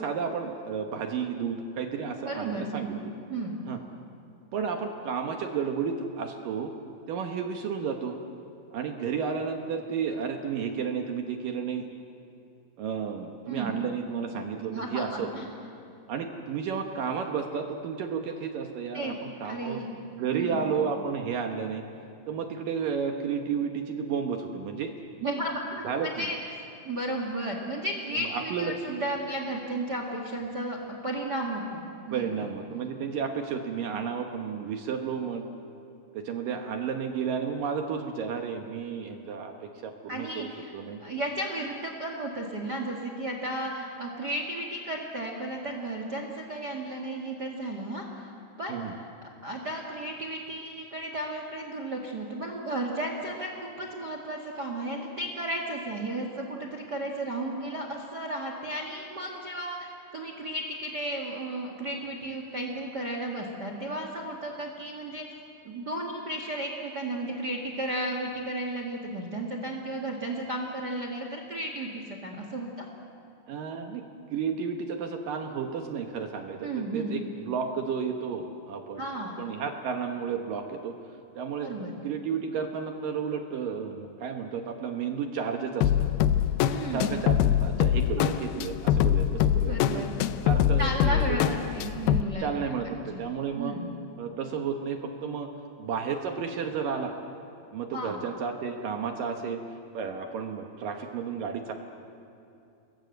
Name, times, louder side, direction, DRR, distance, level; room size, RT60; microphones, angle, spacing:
voice 1, 0.0-3.1 3.7-3.8 4.5-6.7 7.1-8.2 8.7-11.8 12.8-15.3 16.1-19.9 20.2-21.8 22.3-24.9 25.8-26.3 28.1-28.8 32.1-35.4 36.1-41.0 48.7-49.0 73.5-74.0 74.3-77.2 77.5-79.1 79.4-80.9 81.4-81.7 82.0-86.1 86.9-90.1 90.4-91.2 91.6-91.7 92.4-93.8 94.2-95.5 95.8-97.2 97.7-99.6 99.9-101.7, right 6 dB, 65° right, 4 dB, 2.2 m, -32 dB
voice 2, 2.1-3.6 13.5-13.7 14.6-15.5 18.9-20.0 20.3-20.6 25.2-30.8 31.0-32.5 40.1-40.7 41.0-48.3 48.6-59.9 60.1-65.2 65.6-72.9 76.6-77.2 79.0-79.3 81.6-82.0 86.6-87.3 88.2-88.6 89.7-90.1 90.8-92.5 92.8-93.2 93.6-93.9 97.9-98.2, right 1 dB, 45° right, 2 dB, 1.3 m, -34 dB
sound 1, 85.8-92.2, left 10 dB, 80° left, 2.2 m, -24 dB
29.0 x 21.5 x 8.0 m, 2.7 s
omnidirectional pair, 5.2 m